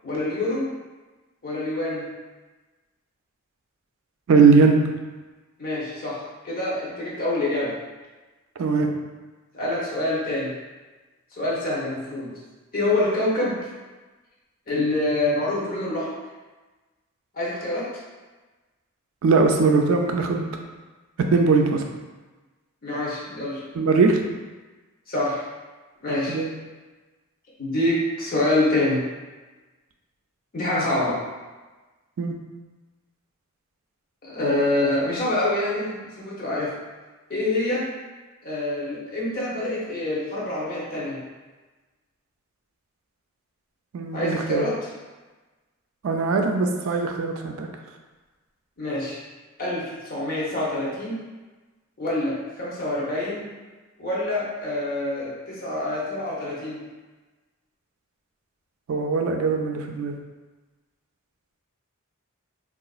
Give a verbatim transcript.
ولا اليورو ولا اليوان؟ الين. ماشي صح كده، انت جبت اول اجابه. تمام. اسالك سؤال تاني، سؤال سهل المفروض. ايه هو الكوكب المعروف باللون الاحمر؟ عايز اختيارات؟ لا بس لو جبتها ممكن اخد اتنين بوينت مثلا. ماشي يلا. المريخ. صح ماشي. اديك سؤال تاني، دي حاجه صعبه. مم. آه مش صعبه قوي يعني، بس المفروض تبقى عارفها. ايه هي آه امتى بدات إيه الحرب العربيه الثانيه؟ عايز مم. اختيارات؟ انا عارف بس عايز اختيارات عشان اتاكد. ماشي. ألف وتسعمية وتسعة وتلاتين ولا خمسة وأربعين ولا آه تسعة سبعة وتلاتين؟ هو ولا اجابه من اللي في دماغي.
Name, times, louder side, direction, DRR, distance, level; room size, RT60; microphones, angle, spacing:
voice 1, 0.0-0.7 1.4-2.1 5.6-6.2 6.4-7.7 9.5-10.5 11.3-12.3 12.7-13.6 14.7-16.1 17.3-17.9 22.8-23.6 25.1-25.4 26.0-26.4 27.6-29.1 30.5-31.2 34.2-36.7 37.3-37.9 38.4-41.2 44.1-44.8 48.8-49.2 49.6-51.2 52.0-53.5 54.0-56.8, left 1 dB, 45° left, -6 dB, 0.8 m, -26 dB
voice 2, 4.3-4.8 8.6-8.9 19.2-20.5 21.3-21.8 23.8-24.2 26.3-26.5 32.2-32.3 43.9-44.6 46.0-47.7 58.9-60.1, right 4 dB, 70° right, 3 dB, 0.4 m, -20 dB
3.9 x 2.4 x 2.4 m, 1.3 s
head